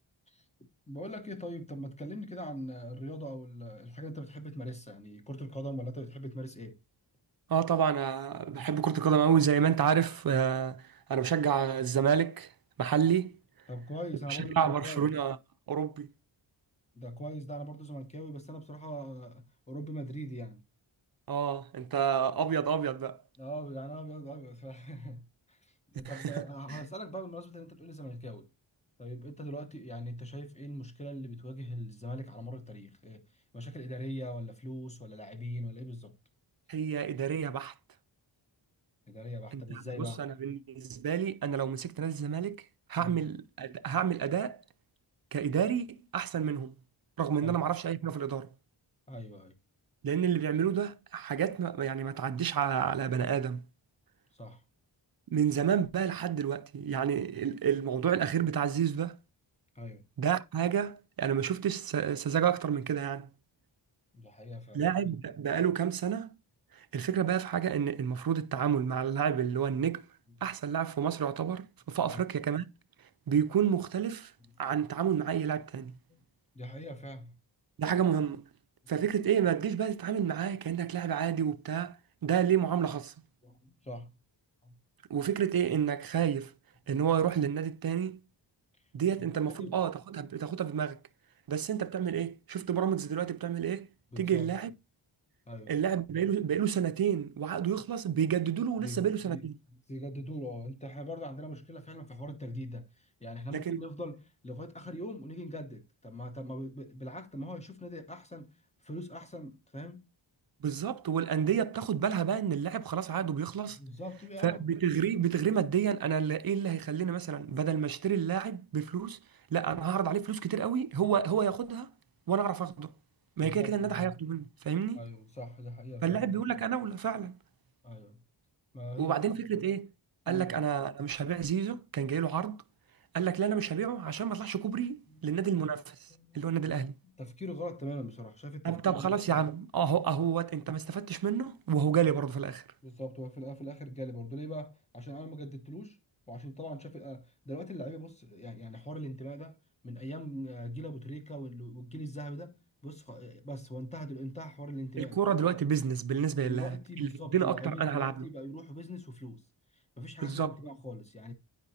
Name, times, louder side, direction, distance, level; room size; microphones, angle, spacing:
voice 1, 0.3-6.8 13.7-15.1 16.9-20.6 23.4-28.5 29.0-33.2 33.5-36.2 39.1-40.2 43.0-43.2 47.4-47.6 49.1-49.5 54.3-54.6 59.7-60.0 64.1-65.1 72.1-72.2 76.1-76.3 76.5-77.3 83.4-84.1 84.6-84.8 89.2-89.8 94.1-94.6 95.5-95.7 98.8-99.5 99.9-108.5 108.8-110.0 113.8-115.0 123.4-124.1 125.0-126.2 127.8-128.2 128.7-129.2 130.3-130.6 135.1-135.5 136.1-136.8 137.2-139.4 142.8-146.0 146.3-149.6 149.8-155.2 156.4-159.4 160.0-161.3, equal, 15° left, 1.0 m, -42 dB
voice 2, 7.5-12.5 12.8-13.3 14.3-15.4 15.7-16.1 21.3-23.2 26.0-26.8 36.7-37.7 39.5-44.6 45.3-46.7 47.2-48.5 50.0-53.6 55.3-59.2 60.2-63.3 64.7-66.4 66.7-70.1 70.4-72.6 73.3-74.3 74.6-75.9 77.8-78.5 78.9-83.1 85.1-86.5 86.9-88.2 88.9-91.0 91.5-93.9 94.2-94.7 95.7-99.5 103.5-103.8 110.6-113.8 114.4-119.2 119.5-121.9 122.3-122.9 123.4-125.0 126.0-127.4 129.0-129.9 130.3-132.6 133.1-136.1 136.3-136.9 138.6-142.6 155.0-158.2 160.2-160.5, right 8 dB, 50° right, 0.5 m, -30 dB
8.8 x 5.1 x 2.8 m
wide cardioid pair, 75°, 48 cm